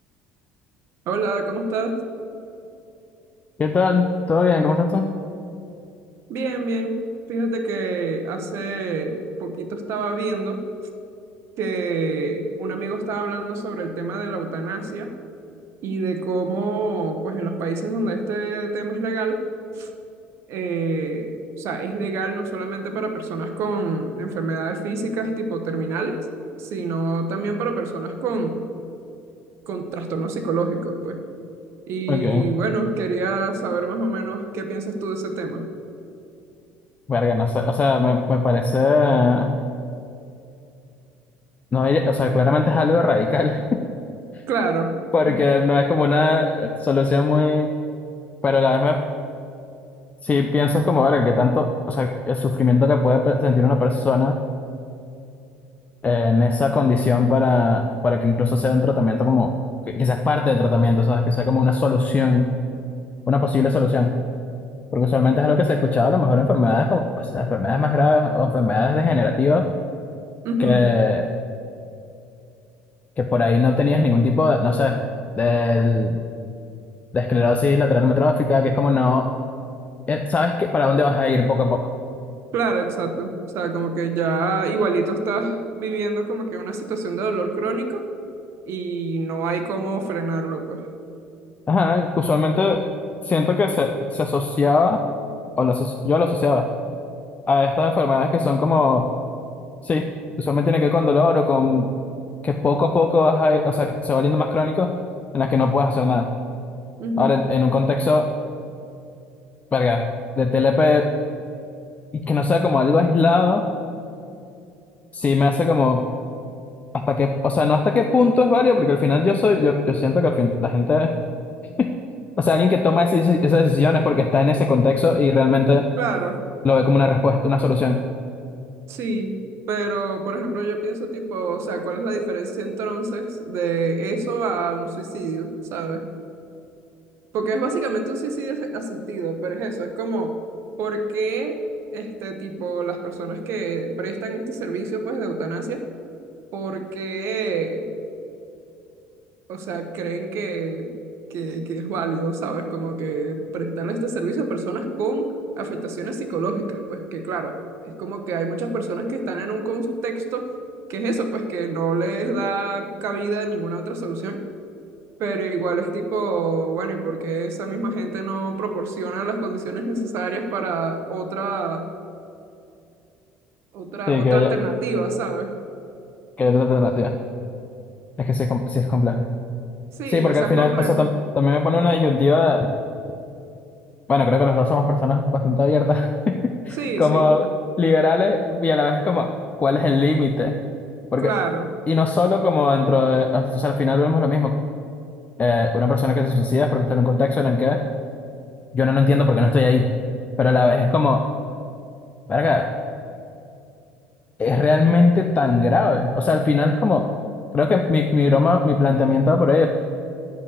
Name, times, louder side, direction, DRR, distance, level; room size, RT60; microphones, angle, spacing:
voice 1, 1.1-2.0 6.3-10.6 11.6-15.1 15.8-19.4 19.7-19.9 20.5-26.2 26.6-28.6 29.7-31.2 31.9-35.7 44.5-44.9 45.3-45.4 70.4-71.0 82.5-88.0 88.6-90.9 107.0-107.4 126.0-126.4 128.9-129.4 129.7-136.1 137.3-140.3 140.8-141.6 141.9-145.8 146.5-147.9 149.5-150.9 151.3-157.6 157.8-160.5 160.9-164.4 165.2-171.9 173.7-175.6 180.0-181.1 186.8-187.3 191.2-191.7, right 3 dB, 50° right, 5 dB, 1.0 m, -26 dB
voice 2, 3.6-5.0 32.1-32.5 37.1-39.5 41.7-43.8 45.1-47.7 48.4-49.0 50.2-54.4 56.0-59.5 59.9-62.5 63.3-64.1 64.9-69.7 70.6-71.3 73.2-75.0 75.4-76.2 77.1-79.3 80.1-81.9 91.7-92.8 93.2-95.0 95.6-96.7 97.5-99.1 99.8-100.1 100.4-101.9 102.4-104.9 105.3-106.3 107.2-108.3 109.7-110.0 110.4-111.1 112.1-113.6 115.1-116.0 117.1-121.1 121.8-121.9 122.4-125.9 126.6-128.0 174.1-174.5 176.4-177.1 178.2-179.3 180.1-181.1 181.3-182.7 184.1-186.3 186.7-187.5 187.8-189.3 189.6-190.6 191.1-191.3 191.9-194.5 195.4-197.8 198.7-199.9 200.4-201.3 202.3-202.7 204.4-207.1 207.5-209.7, left 4 dB, 25° left, 4 dB, 0.6 m, -19 dB
10.0 x 5.3 x 8.3 m, 2.6 s
figure-of-eight pair, 60°, 6 cm